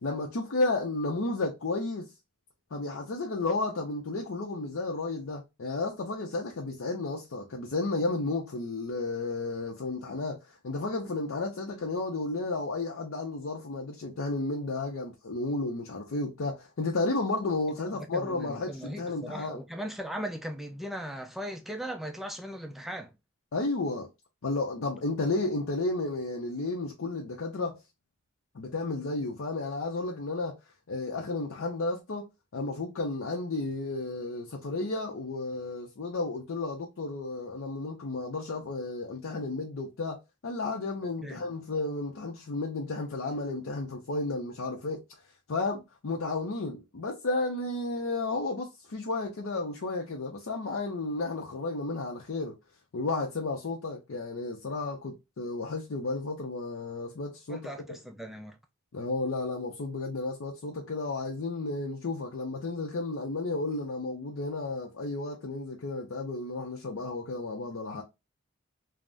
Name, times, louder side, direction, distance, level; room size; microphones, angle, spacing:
voice 1, 0.0-2.1 2.7-19.6 23.5-24.1 24.4-27.8 28.5-30.5 30.9-40.2 40.4-45.0 45.5-52.5 52.9-58.0 58.9-68.0, left 2 dB, 75° left, 0.6 m, -32 dB
voice 2, 17.8-23.1 41.2-41.5 57.5-58.6, equal, ahead, 0.3 m, -38 dB
3.4 x 2.0 x 2.4 m
head